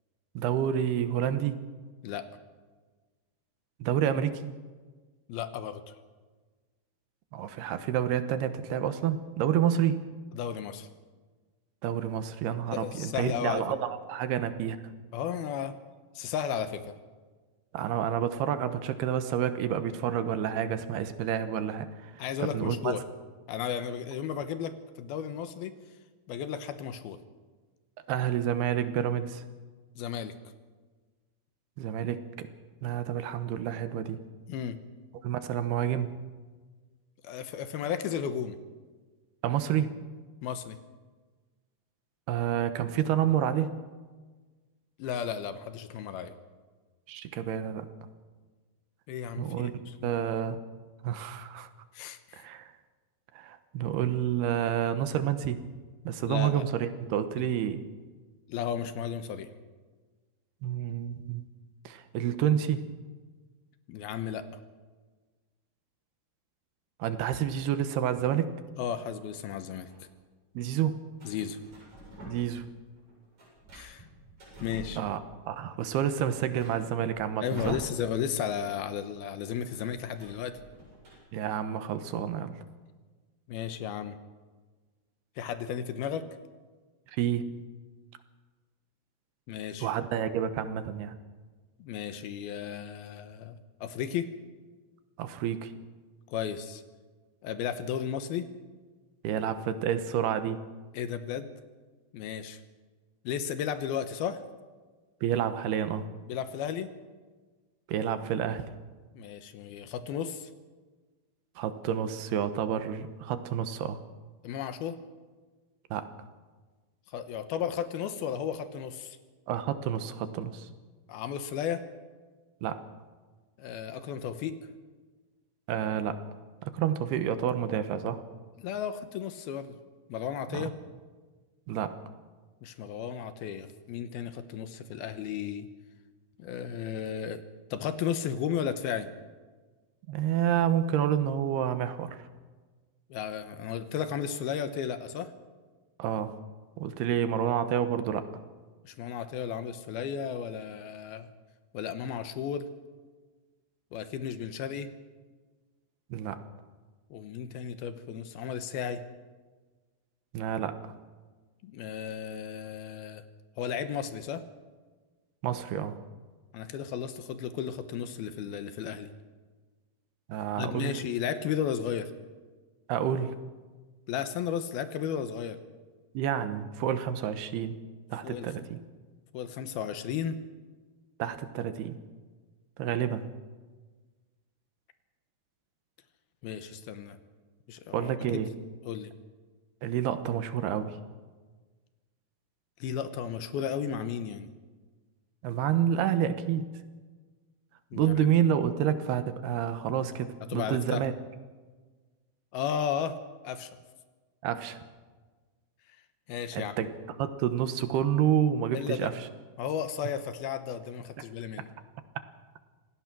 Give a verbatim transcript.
دوري هولندي؟ لا. دوري امريكي؟ لا برضه. هو في ح- في دوريات تانية بتتلعب اصلا؟ دوري مصري؟ دوري مصر. دوري مصري؟ يا نهار ابيض، انت سهل جيت لي قوي على على فكرة. اضعف حاجه انا فيها. اه انا بس سهل على فكرة. انا انا بتفرج على ماتشات كده بس، ابويا يبقى بيتفرج ولا حاجه اسمها اسم لاعب ولا حاجه. عايز اقول لك فبنقول مثلا. مشهور. انا يعني بج- يوم ما بجيب لك في الدوري المصري بجيب لك حد مشهور. اهلي، زمالك، بيراميدز؟ زمالك. زمالك؟ لا طب الحمد لله، حلوه دي. امم قول مثلا مهاجم. في في مراكز الهجوم. آه، مصري؟ مصري. آه كان في تنمر عليه؟ لا لا لا، محدش يتنمر عليه. شيكابالا؟ لا. ايه يا عم في ايه نقول بس؟ آه نقول آه ناصر منسي. بس ده لا مهاجم لا صريح، انت قلت لي. لا، هو مش مهاجم صريح. مم، التونسي؟ يا عم لا. انت حاسب زيزو لسه مع الزمالك؟ اه حاسب لسه مع الزمالك. زيزو؟ زيزو. زيزو. ماشي. اه اه بس هو لسه مسجل مع الزمالك عامة، ايوه هو صح؟ لسه زي هو لسه على على على ذمة الزمالك لحد دلوقتي. يا عم خلصانة، يلا. ماشي يا عم. في حد تاني في دماغك؟ في. ماشي. وحد هيعجبك عامة يعني. ماشي آه، افريقي. افريقي. كويس. آه، بيلعب في الدوري المصري. يلعب في ايه السرعة دي؟ ايه ده بجد؟ ماشي. لسه بيلعب دلوقتي صح؟ بيلعب حاليا، اه. بيلعب في الاهلي. بيلعب في الاهلي. ماشي خط نص. خط نص يعتبر، خط نص، اه. امام عاشور. لا. خ... يعتبر خط نص ولا هو خط نص؟ آه خط نص، خط نص. عمرو السولية. لا. آه، اكرم توفيق. آه لا. اكرم توفيق يعتبر مدافع، صح؟ لا لا خط نص برضه. مروان عطية. اه. لا. مش مروان عطية، مين تاني خط نص في الاهلي؟ آه... طب خط نص هجومي ولا دفاعي؟ آه ممكن اقول ان هو محور. يعني انا قلت لك عمرو السولية قلت لي لا صح؟ اه. قلت لي مروان عطية وبرضه لا. مش مروان عطية ولا عمرو السولية ولا ولا امام عاشور، واكيد مش بن شرقي. لا. ومين تاني طيب في النص؟ عمر الساعي. لا. لا. آه... هو لعيب مصري صح؟ مصري، اه. انا كده خلصت خط لكل خط النص اللي في ال- اللي في الاهلي. طيب اقول. ماشي، لعيب كبير ولا صغير؟ اقول. لا استنى بس، لعيب كبير ولا صغير؟ يعني فوق الخمسة وعشرين، تحت فوق الخ... التلاتين. فوق ال خمسة وعشرين. تحت التلاتين غالبا. ماشي استنى. مش بقول هو لك اكيد. ايه، قول لي. ليه لقطة مشهورة قوي. ليه لقطة مشهورة قوي مع مين يعني؟ مع الاهلي اكيد. ضد يعني مين لو قلت لك فهتبقى خلاص كده، هتبقى ضد عرفتها. الزمالك. اه اه قفشة. قفشه. ماشي يا عم. انت جبت خط النص كله وما الا جبتش ده، قفشه. هو قصير فتلاقيه عدى قدامي ما خدتش بالي منه.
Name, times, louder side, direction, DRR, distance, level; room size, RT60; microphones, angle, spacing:
voice 1, 0.3-1.6 3.8-4.5 7.3-10.0 11.8-14.8 17.7-22.9 28.1-29.4 31.8-32.5 32.8-34.2 35.2-36.1 39.4-39.9 42.3-43.7 47.1-47.9 49.4-50.6 51.0-51.7 52.4-52.7 53.3-55.7 56.0-57.9 60.6-61.4 61.8-62.8 67.0-68.5 70.5-70.9 72.3-72.7 75.0-77.8 81.3-82.6 87.1-87.4 89.8-91.2 95.2-95.7 99.2-100.6 105.2-106.1 107.9-108.6 111.6-114.0 115.9-116.1 119.5-120.7 122.6-122.8 125.7-126.2 126.6-128.2 130.5-130.7 131.7-132.0 140.1-142.2 146.0-146.3 146.8-148.3 156.1-156.4 160.3-160.9 165.4-166.0 170.3-170.9 172.9-173.3 176.1-177.8 178.1-178.8 181.2-182.0 182.8-183.3 187.9-188.5 189.8-191.0 195.4-196.7 197.9-201.1 204.4-204.8 206.5-206.9 207.2-209.3, right 10 dB, 85° right, 10 dB, 3.2 m, -29 dB
voice 2, 5.3-6.0 10.3-10.9 12.7-13.6 15.1-15.8 16.2-16.9 22.2-23.0 23.5-25.7 26.3-27.2 30.0-30.3 34.5-34.8 37.2-38.6 40.4-40.8 45.0-46.3 49.1-50.1 51.9-52.4 56.3-56.6 58.5-59.5 63.9-64.5 68.8-69.9 71.2-71.6 73.7-74.0 74.6-75.0 77.4-80.6 83.5-84.2 85.4-86.3 89.5-89.9 91.8-94.3 96.3-96.8 97.4-98.5 100.9-101.5 102.1-102.6 103.2-104.4 106.3-106.9 109.1-110.5 114.4-115.0 117.1-119.2 121.1-121.8 123.6-124.6 128.6-129.8 130.1-130.8 132.6-135.7 136.4-137.4 137.7-139.1 143.1-145.3 148.8-151.3 151.7-152.7 153.9-154.9 157.1-159.0 161.6-163.2 163.6-164.4 166.5-169.1 170.6-172.1 174.1-175.6 178.2-178.5 179.3-180.4 186.4-187.2 187.7-188.1 188.8-189.1 192.8-194.5 197.9-198.3 200.5-201.1 202.5-203.2 203.4-203.7 206.3-206.8 208.7-209.1 209.6-211.7, left 8 dB, 75° left, 10 dB, 2.9 m, -34 dB
sound 1, 69.2-70.0 71.2-72.7 73.0-75.5 75.8-75.9 76.2-78.4 78.6-78.8 79.1-81.2, equal, 45° right, 8.7 m, -48 dB
26.5 x 17.5 x 6.2 m, 1.4 s
omnidirectional pair, 4.6 m